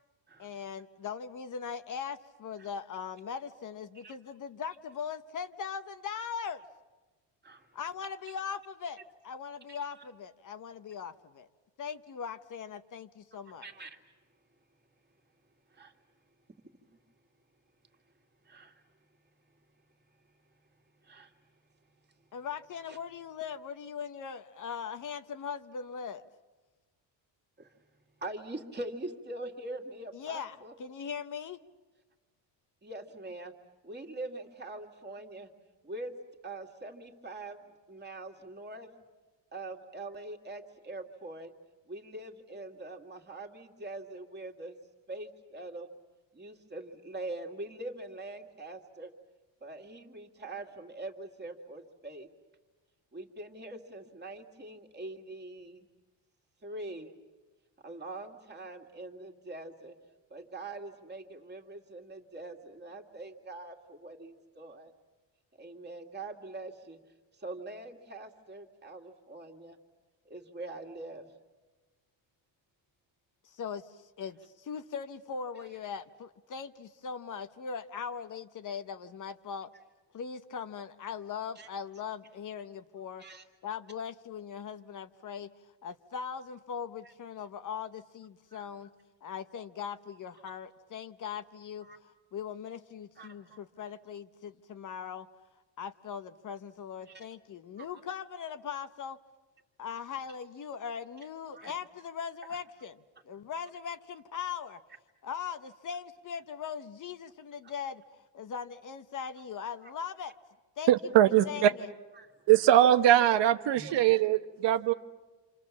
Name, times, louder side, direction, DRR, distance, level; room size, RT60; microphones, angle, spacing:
voice 1, 0.4-6.6 7.7-11.5 11.8-13.7 22.3-26.2 30.1-31.6 73.4-79.7 80.1-83.2 83.6-85.5 85.8-88.9 89.2-91.9 92.3-95.3 95.8-99.2 99.8-104.8 105.2-108.0 108.3-110.3 110.8-111.9, left 7 dB, 45° left, 11 dB, 0.9 m, -40 dB
voice 2, 13.5-14.0 15.7-15.9 18.5-18.8 21.0-21.3 22.9-23.0 27.6-27.7 28.2-30.7 32.8-33.5 33.8-35.5 35.8-36.1 36.4-38.9 39.5-41.5 41.9-44.7 45.1-45.9 46.3-49.1 49.6-52.3 53.1-55.9 56.6-57.1 57.8-60.0 60.3-64.9 65.6-67.0 67.4-69.8 70.3-71.3 81.6-81.7 83.2-83.4 88.5-88.7 91.8-92.0 93.2-93.6 97.1-97.2 97.8-97.9 101.5-101.7 102.5-102.6 109.8-109.9 112.2-112.3 113.7-114.0, right 2 dB, 25° right, 3 dB, 2.2 m, -43 dB
voice 3, 110.9-111.7 112.5-114.9, right 12 dB, 70° right, 9 dB, 1.1 m, -22 dB
28.0 x 28.0 x 7.3 m, 1.2 s
cardioid pair, 170°, 45 cm